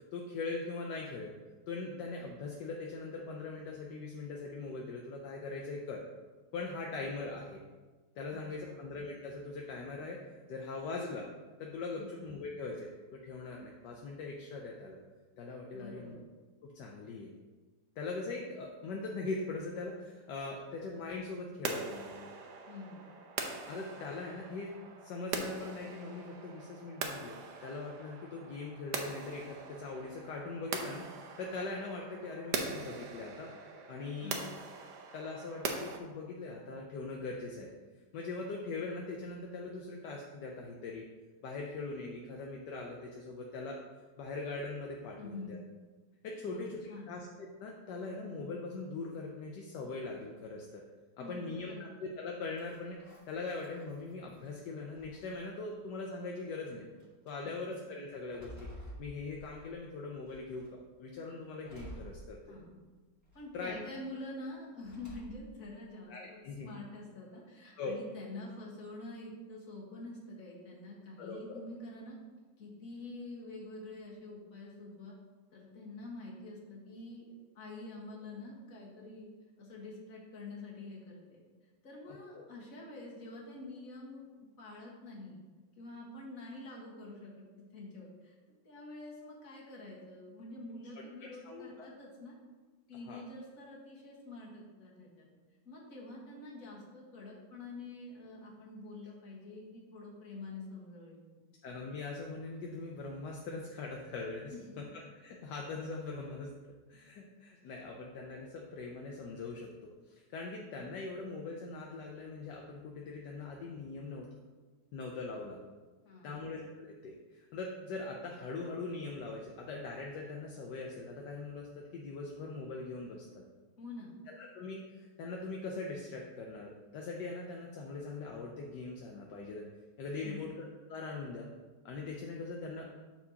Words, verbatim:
तो खेळेल किंवा नाही खेळेल. तो त्याने अभ्यास केला त्याच्यानंतर पंधरा मिनिटासाठी, वीस मिनिटासाठी मोबाईल दिला. तुला काय करायचंय कर. पण हा टायमर आहे. त्याला सांगायचं पंधरा मिनिटाचा तुझं टायमर आहे. जर हा वाजला, तर तुला गपचूप मोबाईल ठेवायचा आहे. तो ठेवणार नाही. पाच मिनिटं एक्स्ट्रा द्या त्याला. त्याला वाटेल अरे खूप चांगली आहे. त्याला कसं एक अ, म्हणतात ना, की थोडंसं त्याला अ, त्याच्या माइंडसोबत खेळायचं. आता त्याला आहे ना, हे समजणार पण नाही, की मम्मी फक्त वीसच मिनिटं दिली. त्याला वाटणार, की तो गेम खेळतोय नाहीतर एखादं त्याचं आवडीचं कार्टून बघितलं ना, तर त्याला आहे ना वाटतं, की अरे मी खूप बघितलंय आता आणि त्याला असं वाटतं, की खूप बघितलंय आता ठेवणं गरजेचं आहे. मग जेव्हा तो ठेवेल ना, त्याच्यानंतर त्याला दुसरं टास्क द्या काहीतरी. बाहेर खेळून ये, एखादा मित्र आला त्याच्यासोबत त्याला बाहेर गार्डनमध्ये पाठवून द्या. हे छोटे-छोटे छान. टास्क आहेत ना, त्याला आहे ना मोबाईलपासून दूर करण्याची सवय लागेल खरंच तर. आपण हं, नियम घातले बरोबर. त्याला कळणार पण नाही. त्याला काय वाटेल, "मम्मी मी अभ्यास केला ना, नेक्स्ट टाईम आहे ना, तो तुम्हाला सांगायची गरज नाही. तो आल्यावरच करेल सगळ्या गोष्टी. मी हे, हे काम केलं, मी थोडा मोबाईल घेऊ का?" विचारून तुम्हाला घेईल खरंच तर तो. हां. पण ट्राय काही-काही मुलं ना म्हणजे जरा जास्तच स्मार्ट असतात हां हो, आणि त्यांना फसवणं इतकं सोपं नसतं काही. त्यांना काहीही बरोबर. तुम्ही करा ना, कितीही वेगवेगळे असे उपाय सुचवा, तर त्यांना माहिती असतं, की आई आम्हाला ना काहीतरी असं डिस्ट्रॅक्ट करण्यासाठी हे करते. तर मग हो, अशा वेळेस जेव्हा ते नियम पाळत नाही किंवा आपण नाही लागू करू शकत ते त्यांच्यावर, तर त्यावेळेस मग काय करायचं? म्हणजे एक मुलं तर शॉर्टकट विरोध सांगू का? करतातच ना. हां. टीनेजर्स तर अतिशय स्मार्ट असतात ह्याच्यात. मग तेव्हा त्यांना जास्त कडकपणाने अ, आपण बोललं पाहिजे, की थोडं प्रेमाने समजवायचं? अ, मी असं म्हणेन की तुम्ही ब्रह्मास्त्रच काढा त्यावेळेस. हाताचं ब्रह्मास्त्र. नाही, आपण त्यांना कसं प्रेमाने समजावू शकतो. कारण की त्यांना एवढं मोबाईलचा नाद लागलाय म्हणजे आपण कुठेतरी त्यांना आधी नियम नव्हता नव्हता लावला. हां. त्यामुळे झालंय ते. आता जर आता हळू नियम लावायचे. आता डायरेक्ट जर त्यांना सवय असेल, आता काही मुलं असतात की दिवसभर मोबाईल घेऊन बसतात. हो ना. त्यांना तुम्ही त्यांना तुम्ही कसं डिस्ट्रॅक्ट करणार? त्यासाठी आहे ना, त्यांना चांगले-चांगले आवडते गेम्स आणा पाहिजेत. एखादी रिमोट हं. कंट्रोल कार आणून द्या आणि त्याच्याने कसं त्यांना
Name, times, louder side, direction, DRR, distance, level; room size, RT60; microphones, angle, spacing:
voice 1, 0.0-1.3 1.7-6.0 6.5-7.6 8.2-10.2 10.5-11.3 11.6-15.0 15.4-16.2 16.6-17.3 18.0-22.1 23.7-24.7 25.0-27.3 27.6-33.5 33.9-34.3 35.1-37.7 38.1-41.1 41.4-43.8 44.2-45.6 46.2-50.8 51.2-56.8 57.3-58.7 59.0-62.4 63.5-63.8 66.1-66.7 67.8-67.9 71.2-71.6 82.1-82.4 91.2-91.9 93.1-93.2 101.6-104.8 105.2-114.3 114.9-115.6 116.2-123.4 124.3-129.7 130.0-130.5 130.9-131.5 131.8-132.9, left 3 dB, 75° left, 0 dB, 1.3 m, -41 dB
voice 2, 8.3-8.9 12.0-12.2 15.7-16.2 22.7-23.1 34.2-34.5 45.2-45.6 46.4-47.1 51.2-51.9 57.4-57.7 62.5-62.8 63.3-72.2 72.6-75.1 75.5-79.3 79.6-81.4 81.8-84.3 84.6-85.4 85.8-87.4 87.7-88.3 88.6-92.4 92.9-95.3 95.7-101.4 104.5-104.8 116.1-116.4 123.8-124.2 130.2-130.5, left 2 dB, 50° left, -3 dB, 1.9 m, -47 dB
sound 1, 21.6-36.0, right 4 dB, 70° right, 1.4 m, -42 dB
sound 2, 52.6-54.5 54.9-55.7 56.4-56.5 57.0-57.3 57.9-59.8 60.3-60.8 61.7-62.8 63.3-63.9 64.8-65.7, equal, 10° left, 1.3 m, -51 dB
12.0 x 4.5 x 2.8 m, 1.3 s
omnidirectional pair, 1.9 m